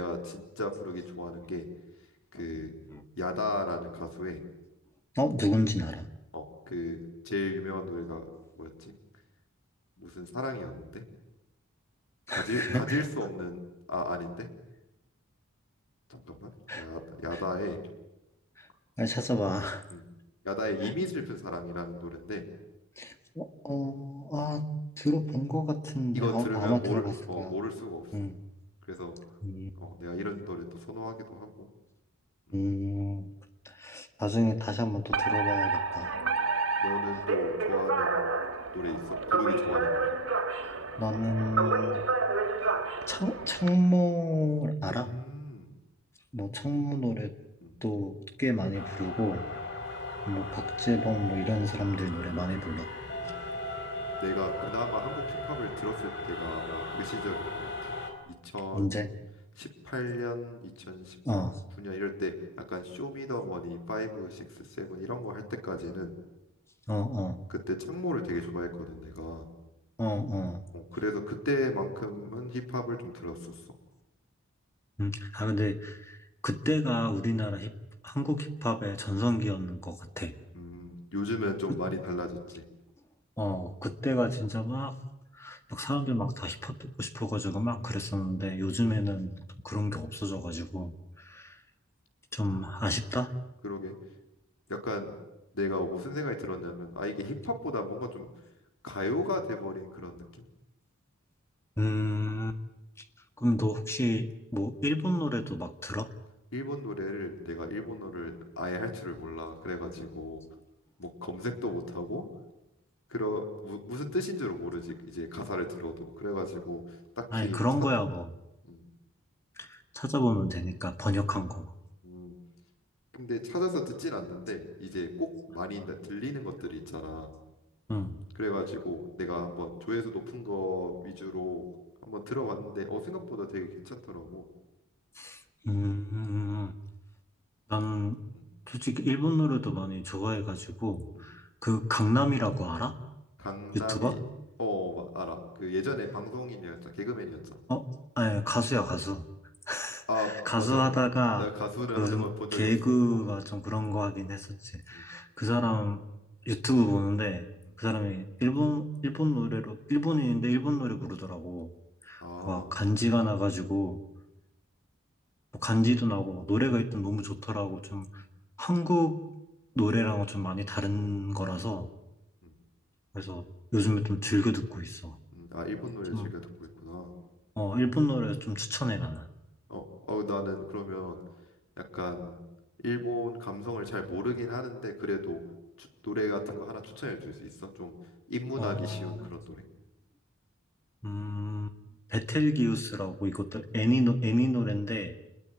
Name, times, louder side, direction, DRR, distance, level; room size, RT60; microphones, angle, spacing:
voice 1, 0.0-1.7 2.3-2.7 3.2-4.4 6.3-8.3 8.6-8.9 10.0-11.0 12.3-13.6 13.9-14.5 16.1-17.8 19.9-20.0 20.4-22.4 26.1-28.0 28.9-29.2 29.8-31.7 32.5-32.6 36.4-36.5 36.8-38.2 38.7-40.1 44.9-45.7 47.6-47.8 49.5-49.6 53.1-53.5 54.2-57.9 58.3-59.1 59.6-61.2 61.8-62.3 62.7-64.4 64.7-66.1 67.5-69.5 70.7-73.5 80.5-82.7 87.8-88.1 88.7-88.8 93.6-93.9 94.7-95.1 95.5-98.3 98.8-100.5 106.5-110.4 111.0-112.2 113.1-116.8 117.2-117.9 118.6-118.8 122.0-122.4 123.1-127.3 128.4-131.7 132.1-134.4 138.3-138.4 141.1-141.2 143.4-144.2 144.6-147.6 150.1-150.8 151.4-152.7 153.1-153.2 154.9-155.1 162.2-162.8 172.4-172.5 175.3-177.1 179.7-181.2 181.9-182.4 182.8-185.4 185.8-187.9 188.3-189.6, left 1 dB, 85° left, 4 dB, 4.4 m, -35 dB
voice 2, 5.2-6.1 12.3-13.0 16.7-16.9 17.3-17.4 18.6-18.7 19.0-19.8 23.0-24.7 25.0-27.5 28.1-28.4 29.4-29.7 32.5-33.3 33.7-36.1 41.0-42.0 43.1-45.1 46.3-47.3 47.8-49.4 50.3-52.9 58.7-59.1 61.3-61.6 66.9-67.4 70.0-70.6 75.0-76.2 76.4-77.7 78.0-80.4 83.4-84.9 85.4-89.4 89.6-90.9 91.3-91.6 92.3-93.3 101.8-102.6 103.4-106.1 117.3-118.3 119.6-121.7 127.9-128.2 135.2-135.4 135.6-136.7 137.7-138.2 138.7-143.0 143.7-144.2 147.7-147.9 148.2-149.3 149.7-151.5 152.0-156.0 156.5-157.5 157.8-161.7 162.1-164.0 165.6-168.2 168.6-169.2 169.8-171.9 173.1-173.5 173.7-175.2 176.1-176.3 177.6-179.3 188.6-189.3 191.0-191.7 192.1-195.1, left 1 dB, 15° left, 8 dB, 1.8 m, -30 dB
Alarm, 35.1-43.7, right 3 dB, 85° right, 3.5 m, -29 dB
sound 1, 48.7-58.1, left 2 dB, 55° left, 4.9 m, -37 dB
29.5 x 21.0 x 9.4 m, 0.92 s
head